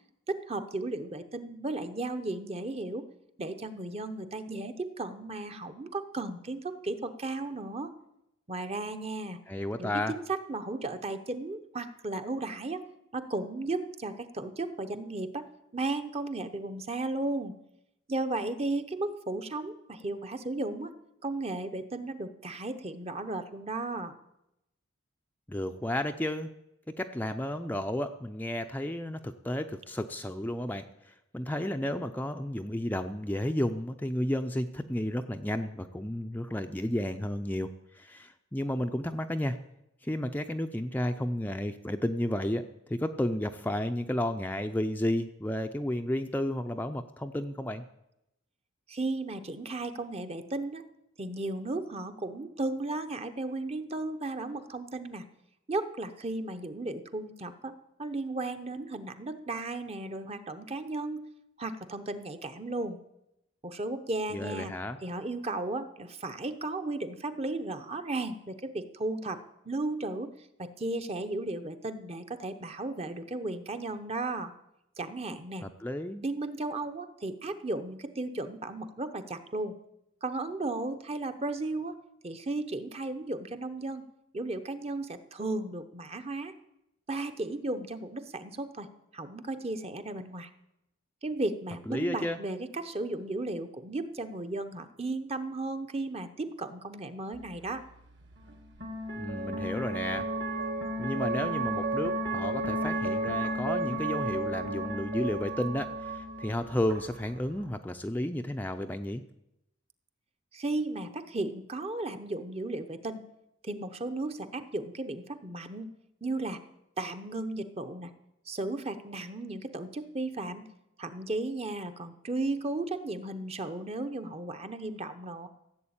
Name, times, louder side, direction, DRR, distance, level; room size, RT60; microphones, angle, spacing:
voice 1, 0.3-3.1 3.4-7.9 8.5-9.4 9.8-12.8 13.1-15.5 15.7-17.5 18.1-20.9 21.2-24.1 48.9-50.8 51.2-55.2 55.7-61.2 61.6-63.0 63.6-64.7 65.0-70.3 70.6-74.5 75.0-75.7 76.2-79.7 80.2-82.0 82.2-84.0 84.3-86.5 87.1-88.9 89.1-90.5 91.2-97.8 110.5-113.2 113.6-115.9 116.2-116.6 117.0-118.1 118.5-120.6 121.0-125.5, right 2 dB, 30° right, 9 dB, 0.8 m, -35 dB
voice 2, 9.5-10.1 25.5-26.5 26.9-39.6 40.0-42.6 42.9-47.8 64.3-65.0 75.6-76.2 91.9-92.4 99.2-100.3 101.0-109.2, left 1 dB, 10° left, 5 dB, 0.5 m, -32 dB
sound 1, 97.3-107.7, right 1 dB, 60° right, 2.2 m, -33 dB
15.5 x 7.9 x 8.7 m, 0.86 s
head